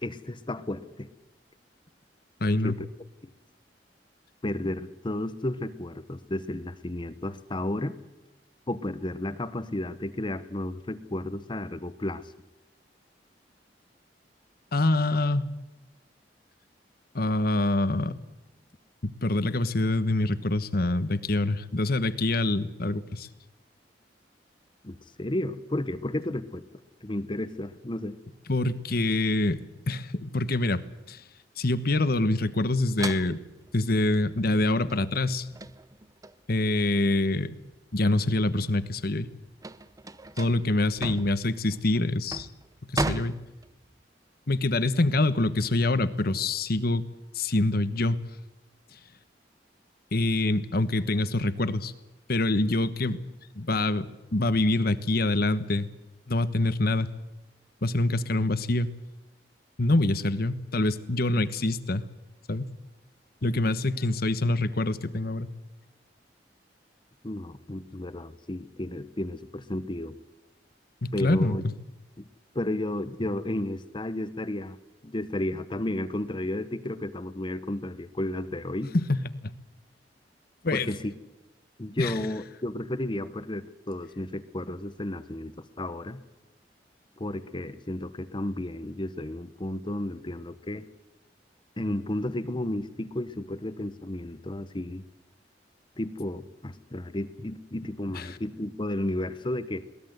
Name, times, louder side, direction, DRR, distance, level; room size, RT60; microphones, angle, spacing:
voice 1, 0.0-1.1 2.6-2.9 3.2-3.3 4.4-7.9 8.7-12.3 24.8-28.2 67.2-70.2 71.1-71.6 72.2-72.3 72.5-74.8 75.0-78.9 80.7-81.1 81.8-86.2 87.2-90.9 91.8-95.0 96.0-99.8, left 1 dB, 30° left, 13 dB, 1.0 m, -33 dB
voice 2, 2.4-2.8 14.7-15.5 17.1-18.2 19.0-23.3 28.5-29.6 29.9-31.2 31.6-33.4 33.7-35.5 36.5-37.5 37.9-39.3 40.4-42.5 42.8-43.4 44.5-47.1 47.3-48.2 50.1-51.9 52.3-53.2 53.5-55.9 56.3-57.1 57.8-58.9 59.8-62.1 62.5-62.7 63.4-65.5 71.0-71.7 78.9-79.2 80.6-80.9 82.0-82.1 98.1-98.4, left 2 dB, 60° left, 13 dB, 1.3 m, -25 dB
sound 1, 33.0-38.0 38.4-44.0, right 2 dB, 20° right, 0.7 m, -36 dB
22.5 x 17.5 x 8.0 m, 1.0 s
head